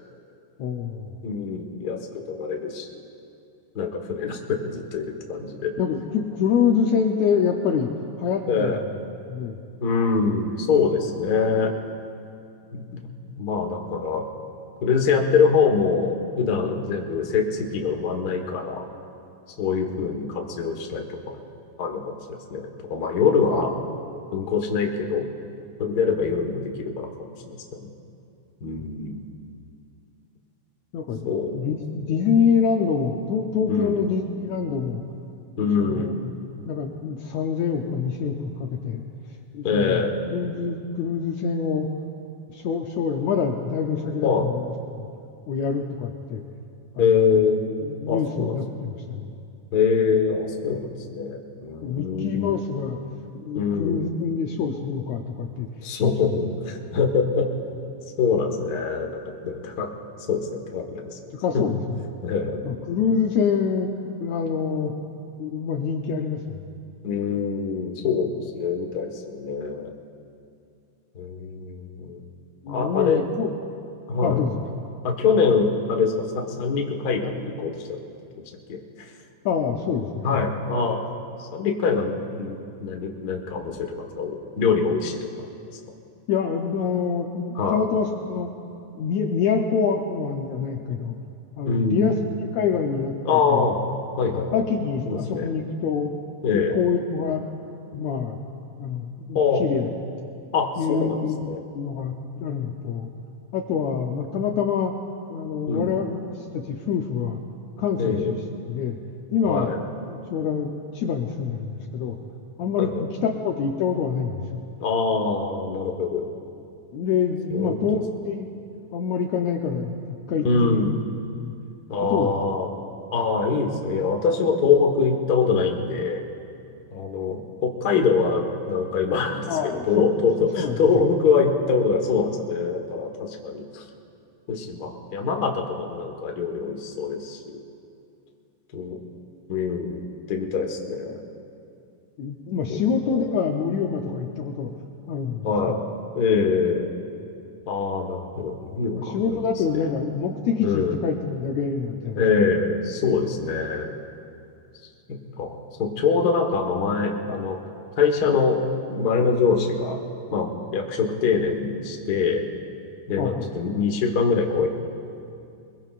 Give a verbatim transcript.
うん、うん、安く泊まれるし、なんか船の上でずっといるって感じで。なんかク、クルーズ船ってやっぱり流行ってるんですね。うん、そうですね。まあだから、クルーズ船やってる方も普段全部せ席が埋まんないから、そういう風に活用したりとかあるのかもしれないですね。とか、まあ夜は運航しないけど、それであれば夜もできるからかもしれないですね。うん。なんかデそう。ィディズニーランドも、東う東京のディズん。ニーランドも、うそん。の、なんかさんぜんおくかにせんおくかけて、えそのクルーえ。ズ、クルーズ船を将将来、まだだいぶ先だと思いまあ、すけど、をやるとかって、あえの、え。あ、ニュースになってそうなんですましたね。か。ええ、あ、そうなんですね。ミッキーマウスがうクルーズん。船でショーするのかとかってそ言ってたのう。で、そうなんですね。なんか、でも高そうですね。高くないです高そうですね。えまあ、クルーズ船、あの、まあ、人気ありますね。え。うーん、そうですね。みたいですよね。うーん。あ、あれ、前、こう、あ、どうぞ。はい。あ、去年、あれですか、さ三陸海岸に行こうとしたって言ってましたっけ？ああ、そうですね。はい。あ、三陸海岸、ん何、何か面白いとかですか？料理が美味しいとかですか？いや、あの、たまはたまその、み宮古湾じゃないけど、あい。うの、リアスん。式海岸になっあていて、あ、はいはいはい。秋にそうであすそこにね。行くと、えこ紅え。葉が、まあ、あの、綺麗ああ、といそうなんですね。うのがあるのと、あとは、まあ、たまたま、あの、う我ん。々たち夫婦は関西出え身で、え。今、はちょうど千葉に住んでるんですけど、あんまい。はりいはい。北の方って行ったことがないんですよ。ああ、なるほど。で、そうまあ、いうことですね。東北にあんまり行かないから、一回う行ってみようってん。いうあことですね。あ、ああ、いいですね。いや、私も東北行ったことないんで、あの、北海道は何回もあるんですけど、ああ、そ、東、そ、東、そうなんですね。東北は行ったことない。そうなんですよね。だから確かに。福島、山形とかもなんか料理美味しそうですし、と、うん、行ってみたいですね。まあ、仕事では盛岡とか行ったことあるんですけど、はい。ええ。ああ、なるほど。盛まあ、仕岡、いい事だと、なんかですね。目的地行って帰っうてくるだけになっちゃいん。ますけど、ええ、そうですね。そっか。そう、ちょうどなんかあの前、あの、会社の前の上司が、まあ、役職定年して、で、まあ、ちょっとはにしゅうかんぐらいこう、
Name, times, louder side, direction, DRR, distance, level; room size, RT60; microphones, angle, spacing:
voice 1, 0.6-1.1 5.8-7.9 8.2-8.7 9.3-9.6 30.9-35.0 35.6-36.3 36.7-39.0 39.5-41.9 42.5-45.1 45.5-46.4 47.0-47.1 47.8-49.3 51.8-53.0 53.4-55.7 56.0-56.3 61.4-62.0 62.6-63.9 64.2-64.9 65.4-66.6 72.6-73.5 74.2-74.6 79.4-80.4 86.3-88.5 88.9-91.2 91.6-92.1 92.4-93.2 93.5-93.6 94.2-96.1 96.5-97.4 97.9-98.4 98.8-99.9 100.8-101.4 101.7-103.1 103.5-104.9 105.3-107.4 107.8-108.4 108.6-109.0 109.3-109.7 110.1-112.2 112.6-112.9 113.2-114.6 116.9-118.5 118.9-120.9 121.3-121.5 122.1-122.4 129.5-130.0 130.4-130.8 142.2-144.7 145.1-145.8 148.9-152.2 163.2-163.5, left 6 dB, 75° left, 2 dB, 1.8 m, -26 dB
voice 2, 1.2-2.9 3.7-5.7 8.5-8.8 9.8-11.7 12.7-12.8 13.2-14.2 14.8-18.8 19.6-21.0 21.8-23.7 24.3-25.2 25.8-27.9 28.6-29.2 31.2-31.7 33.7-34.0 35.6-36.1 39.6-40.2 44.2-44.5 47.0-47.6 48.1-48.5 49.7-52.5 53.5-54.1 55.8-57.5 58.2-59.9 60.3-61.1 61.5-61.6 62.2-62.6 67.0-69.9 71.1-72.3 72.7-73.2 74.1-74.4 75.0-77.7 78.7-79.1 80.2-81.0 81.4-85.3 87.5-87.8 91.7-92.1 93.2-93.8 94.2-94.6 95.1-95.5 96.4-96.8 99.3-99.7 100.5-101.6 105.7-105.9 108.0-108.3 109.4-109.8 112.8-113.1 114.8-116.3 117.5-118.0 120.4-120.9 121.9-122.8 123.1-126.2 126.9-133.8 134.5-137.6 138.7-139.0 139.5-140.0 140.3-141.2 142.7-142.8 143.1-143.3 145.4-145.8 146.1-146.9 147.7-149.9 150.6-151.0 152.1-153.9 155.1-157.6 158.0-158.6 158.9-160.0 160.3-162.4 163.1-164.7, left 5 dB, 50° left, 1 dB, 1.2 m, -24 dB
25.0 x 21.5 x 2.5 m, 2.5 s
omnidirectional pair, 3.8 m